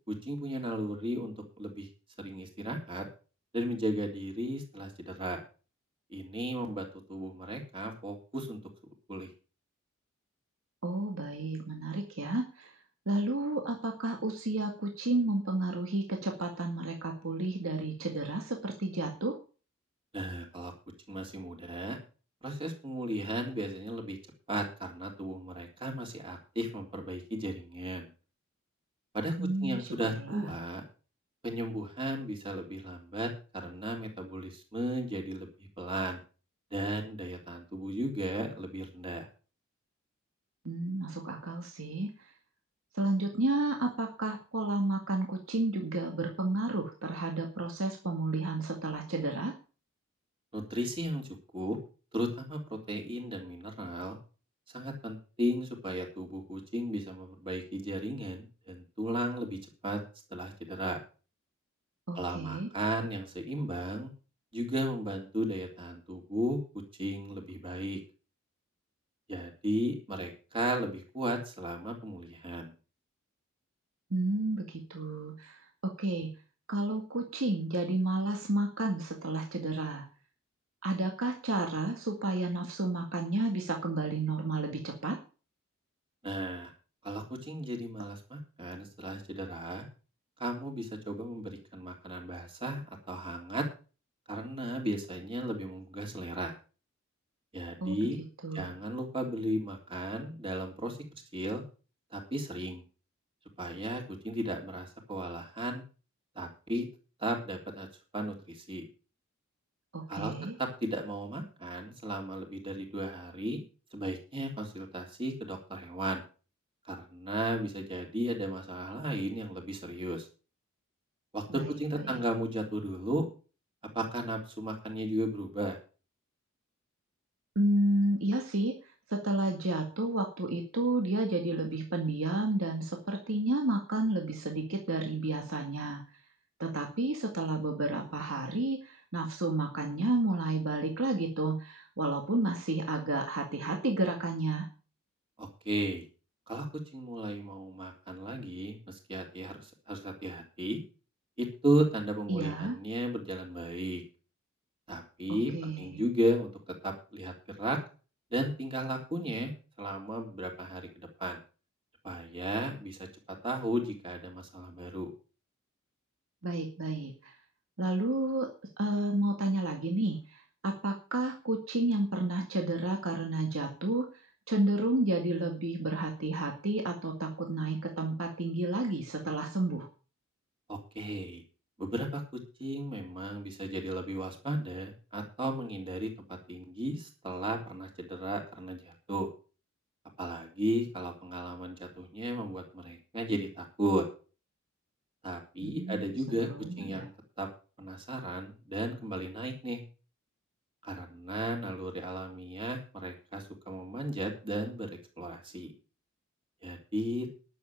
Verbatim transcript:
Kucing punya naluri untuk lebih sering istirahat dan menjaga diri setelah cedera. Ini membantu tubuh mereka fokus untuk pulih. Oh, baik, menarik ya. Lalu, apakah usia kucing mempengaruhi kecepatan mereka pulih dari cedera seperti jatuh? Nah, kalau kucing masih muda, proses pemulihan biasanya lebih cepat karena tubuh mereka masih aktif memperbaiki jaringan. Pada kucing Hmm, yang sudah syukurlah. tua, penyembuhan bisa lebih lambat karena metabolisme jadi lebih pelan dan daya tahan tubuh juga lebih rendah. Hmm, masuk akal sih. Selanjutnya, apakah pola makan kucing juga berpengaruh terhadap proses pemulihan setelah cedera? Nutrisi yang cukup, terutama protein dan mineral, sangat penting supaya tubuh kucing bisa memperbaiki jaringan dan tulang lebih cepat setelah cedera. Pola Oke. makan yang seimbang juga membantu daya tahan tubuh kucing lebih baik. Jadi, mereka lebih kuat selama pemulihan. Hmm, begitu. Oke, kalau kucing jadi malas makan setelah cedera, adakah cara supaya nafsu makannya bisa kembali normal lebih cepat? Nah, kalau kucing jadi malas makan setelah cedera, kamu bisa coba memberikan makanan basah atau hangat karena biasanya lebih menggugah selera. Oh, Jadi, begitu. jangan lupa beli makan dalam porsi kecil tapi sering, supaya kucing tidak merasa kewalahan tapi tetap dapat asupan nutrisi. Oke. Kalau tetap tidak mau makan selama lebih dari dua hari, sebaiknya konsultasi ke dokter hewan karena bisa jadi ada masalah lain yang lebih serius. Waktu Baik, kucing baik. tetanggamu jatuh dulu, apakah nafsu makannya juga berubah? Hmm, iya sih, setelah jatuh waktu itu dia jadi lebih pendiam dan sepertinya makan lebih sedikit dari biasanya. Tetapi setelah beberapa hari, nafsu makannya mulai balik lagi tuh, walaupun masih agak hati-hati gerakannya. Oke, kalau kucing mulai mau makan lagi, meski hati harus harus hati-hati, itu tanda Iya, pemulihannya berjalan baik. Tapi oke. penting juga untuk tetap lihat gerak dan tingkah lakunya selama beberapa hari ke depan, supaya bisa cepat tahu jika ada masalah baru. Baik, baik. Lalu, eee, mau tanya lagi nih, apakah kucing yang pernah cedera karena jatuh cenderung jadi lebih berhati-hati atau takut naik ke tempat tinggi lagi setelah sembuh? Oke, beberapa kucing memang bisa jadi lebih waspada atau menghindari tempat tinggi setelah pernah cedera karena jatuh. Apalagi kalau pengalaman jatuhnya membuat mereka jadi takut. Tapi ada Mmm, juga kucing seperlunya yang ya. tetap penasaran dan kembali naik nih. Karena naluri alamiah mereka suka memanjat dan bereksplorasi. Jadi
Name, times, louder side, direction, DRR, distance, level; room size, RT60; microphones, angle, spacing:
voice 1, 0.1-1.9 2.2-3.1 3.5-5.4 6.1-8.6 9.1-9.3 20.1-20.7 21.1-22.0 22.4-24.2 24.5-28.1 29.1-30.8 31.4-35.5 35.8-36.2 36.7-39.3 50.5-51.8 52.1-54.2 54.7-59.6 59.8-60.0 60.3-61.0 62.2-64.1 64.5-66.6 67.0-68.0 69.3-72.7 86.2-86.7 87.0-89.9 90.4-93.6 94.3-96.5 97.5-98.2 98.5-101.0 101.3-101.6 102.1-102.8 103.6-105.8 106.4-106.9 107.2-107.9 108.1-108.8 110.1-113.6 113.9-116.2 116.9-120.3 121.3-123.3 123.9-125.8 145.4-146.0 146.5-146.7 146.9-150.8 151.4-154.0 154.9-156.5 156.8-157.8 158.3-161.4 162.0-163.1 163.4-165.1 180.7-181.4 181.8-182.2 182.6-189.3 190.2-194.0 195.2-196.5 196.8-197.1 197.4-197.5 197.8-199.8 200.8-205.7 206.6-207.3, right 1 dB, 25° right, 1 dB, 3.5 m, -35 dB
voice 2, 10.8-12.8 13.1-19.4 29.4-30.5 40.6-42.3 42.9-49.5 62.1-62.7 74.1-76.3 76.7-80.0 80.8-85.2 97.8-98.0 98.4-98.7 109.9-110.6 121.5-122.2 127.6-128.7 129.1-136.0 136.6-144.7 152.3-152.8 155.3-156.0 166.4-167.3 167.8-168.5 168.8-174.1 174.5-179.9 195.6-196.0 196.5-197.1, right 2 dB, 85° right, 3 dB, 2.0 m, -31 dB
11.5 x 7.8 x 7.0 m, 0.35 s
head